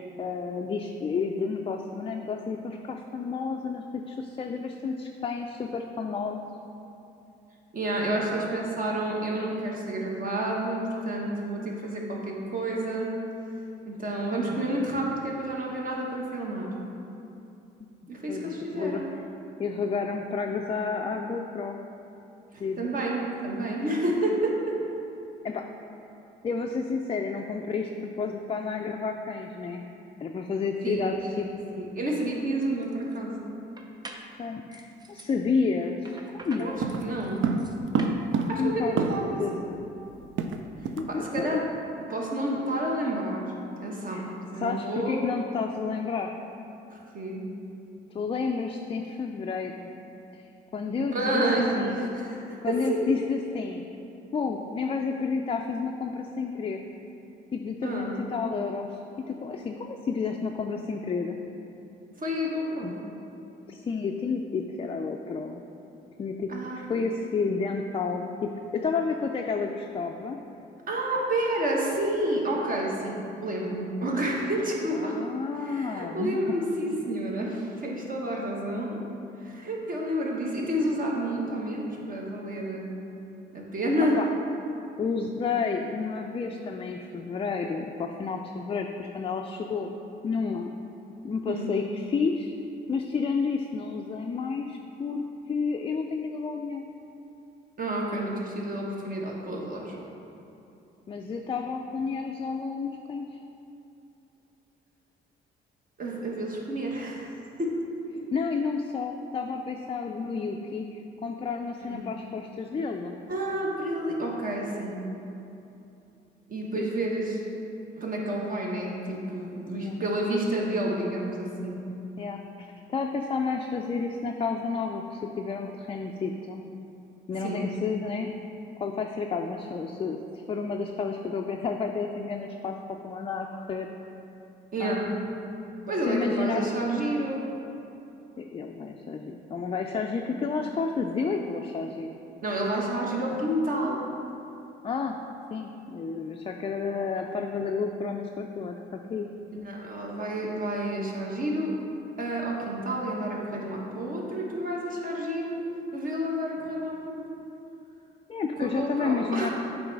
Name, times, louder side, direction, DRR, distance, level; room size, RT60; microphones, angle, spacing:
voice 1, 0.0-6.4 18.3-19.0 19.6-21.8 22.6-23.0 25.4-25.7 26.4-29.9 30.2-31.5 34.4-36.1 36.4-36.9 38.6-39.1 39.4-39.8 41.0-41.6 44.1-44.3 44.6-46.3 48.1-49.9 50.3-51.5 51.8-52.0 52.6-53.8 54.3-56.8 57.5-59.0 59.3-61.4 62.8-63.0 63.7-65.6 66.2-70.4 74.9-76.4 84.0-84.3 85.0-89.9 90.2-90.7 91.2-92.5 92.9-95.2 95.5-96.8 101.1-103.4 108.3-113.2 116.8-116.9 119.7-120.0 122.2-126.6 127.3-128.4 128.8-130.2 130.5-133.9 134.8-135.4 136.1-136.7 138.4-142.1 144.8-145.2 145.5-149.3 158.3-159.5, left 5 dB, 30° left, 2 dB, 0.3 m, -31 dB
voice 2, 7.7-13.1 13.8-16.7 18.1-19.1 22.8-24.7 30.8-31.4 31.8-33.3 36.6-36.7 37.0-37.4 38.5-39.6 41.1-41.6 42.1-43.4 43.8-45.3 46.9-47.4 51.0-53.0 57.8-58.2 62.1-63.0 66.5-66.9 70.9-75.2 75.6-79.0 79.4-82.9 83.5-84.2 91.5-91.7 97.8-99.9 106.0-107.3 107.6-107.7 111.8-112.1 113.3-115.0 116.5-117.4 117.9-121.8 127.3-127.7 134.7-135.1 135.9-137.4 142.4-144.0 149.6-151.7 152.2-155.6 155.9-157.2 158.6-159.5, right 1 dB, 45° right, -2 dB, 1.3 m, -30 dB
sound 1, 32.1-32.2 32.6-33.2 33.8-34.3 34.7-35.3 36.0-38.2, right 2 dB, 20° right, 0.6 m, -45 dB
sound 2, 36.8-39.5 39.7-39.8 40.1-41.1 41.4-41.6 42.0-42.2, right 4 dB, 75° right, 0.5 m, -29 dB
8.0 x 3.1 x 4.6 m, 2.8 s
cardioid pair, 90°, 20 cm